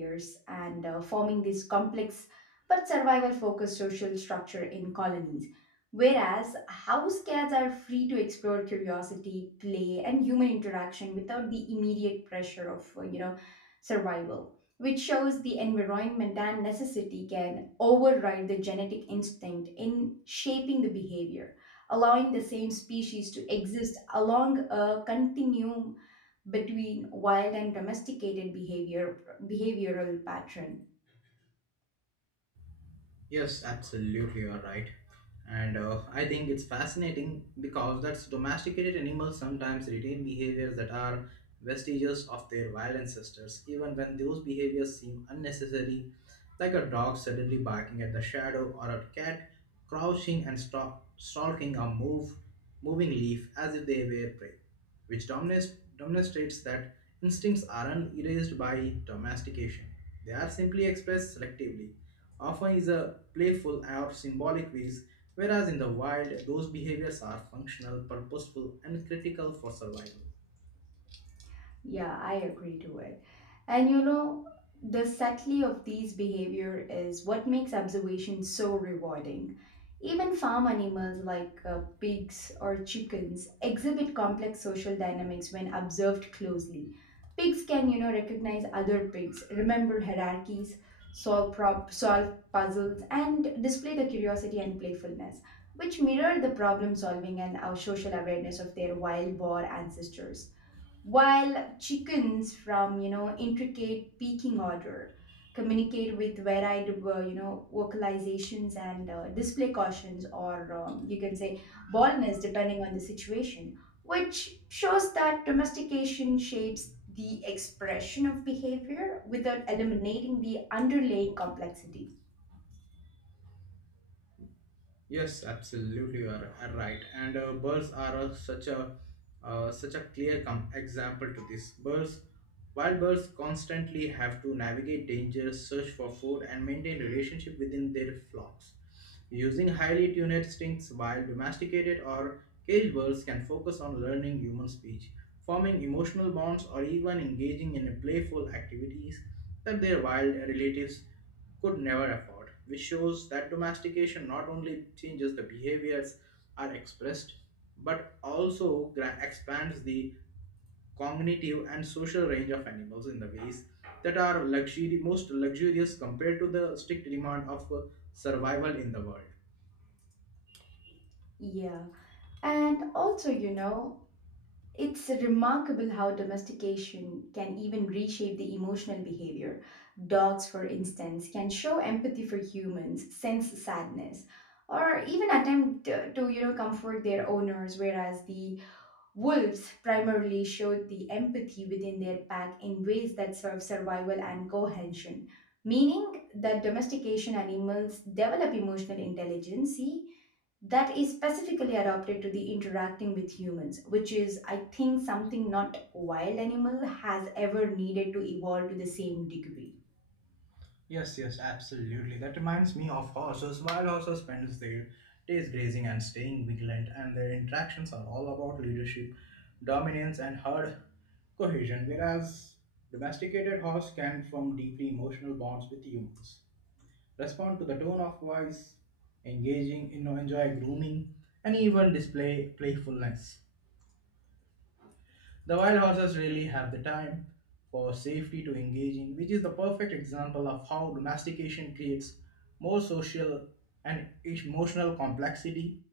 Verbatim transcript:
years and uh, forming this complex but survival focused social structure in colonies. Whereas house cats are free to explore curiosity, play, and human interaction without the immediate pressure of, uh, you know, survival, which shows the environment and necessity can override the genetic instinct in shaping the behavior, allowing the same species to exist along a continuum between wild and domesticated behavior behavioral pattern. Yes, absolutely, you're right. And uh, I think it's fascinating because that's domesticated animals sometimes retain behaviors that are vestiges of their wild ancestors, even when those behaviors seem unnecessary, like a dog suddenly barking at the shadow or a cat crouching and sta- stalking a move, moving leaf as if they were prey, which dominates, demonstrates that instincts aren't erased by domestication. They are simply expressed selectively, often in a playful or symbolic ways, whereas in the wild, those behaviors are functional, purposeful, and critical for survival. Yeah, I agree to it. And you know, the subtlety of these behavior is what makes observation so rewarding. Even farm animals like uh, pigs or chickens exhibit complex social dynamics when observed closely. Pigs can, you know, recognize other pigs, remember hierarchies, solve prob- solve puzzles, and display the curiosity and playfulness, which mirror the problem solving and our social awareness of their wild boar ancestors, while chickens from, you know, intricate peking order communicate with varied uh, you know, vocalizations and uh, display cautions or um, you can say boldness depending on the situation, which shows that domestication shapes the expression of behavior without eliminating the underlying complexity. Yes, absolutely, you are are right. And uh, birds are uh, such a uh, such a clear com- example to this. Birds, wild birds, constantly have to navigate dangers, search for food, and maintain relationship within their flocks, using highly tuned instincts. While domesticated or caged birds can focus on learning human speech, forming emotional bonds, or even engaging in playful activities that their wild relatives could never afford, which shows that domestication not only changes the behaviors are expressed but also gra- expands the cognitive and social range of animals in the ways that are luxury most luxurious compared to the strict demand of uh, survival in the world. Yeah, and also, you know, it's remarkable how domestication can even reshape the emotional behavior. Dogs, for instance, can show empathy for humans, sense sadness, or even attempt uh, to, you know, comfort their owners, whereas the wolves primarily showed the empathy within their pack in ways that serve survival and cohesion, meaning that domestication animals develop emotional intelligence that is specifically adapted to the interacting with humans, which is, I think, something not wild animal has ever needed to evolve to the same degree. Yes, yes, absolutely. That reminds me of horses. Wild horses spend their days grazing and staying vigilant, and their interactions are all about leadership, dominance, and herd cohesion, whereas domesticated horse can form deeply emotional bonds with humans, respond to the tone of voice, engaging, you know, enjoy grooming, and even display playfulness. The wild horses really have the time for safety to engaging, which is the perfect example of how domestication creates more social and emotional complexity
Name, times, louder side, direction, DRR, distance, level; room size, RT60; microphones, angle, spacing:
voice 1, 0.0-2.4 2.7-5.4 5.9-13.6 13.8-14.4 14.8-25.9 26.4-29.1 29.4-30.7 71.8-73.1 73.4-74.4 74.8-79.5 80.0-86.9 87.4-90.7 91.1-100.4 101.0-105.0 105.5-113.7 114.0-116.8 117.2-122.1 171.4-171.9 172.4-173.9 174.8-184.4 184.7-188.9 189.1-195.2 195.6-200.0 200.6-205.7 205.9-209.7, equal, ahead, -4 dB, 1.1 m, -31 dB
voice 2, 33.3-35.2 35.5-41.2 41.6-46.0 46.3-49.4 49.9-50.9 51.2-52.3 52.8-54.5 55.1-55.7 55.9-56.9 57.2-59.9 60.2-61.9 62.4-65.0 65.4-70.1 89.5-89.6 91.2-91.3 111.7-111.9 125.1-128.9 129.4-132.2 132.8-138.7 139.0-142.3 142.7-145.0 145.5-149.2 149.7-151.0 151.6-156.1 156.6-157.2 157.8-160.1 161.0-167.8 168.2-169.3 170.8-170.9 210.9-220.8 221.4-222.5 222.9-226.4 227.2-228.7 229.2-231.2 231.4-233.3 235.2-237.2 237.7-242.1 242.6-243.5 243.8-245.7, right 3 dB, 75° right, 3 dB, 0.8 m, -33 dB
2.6 x 2.4 x 3.0 m, 0.41 s
omnidirectional pair, 1.3 m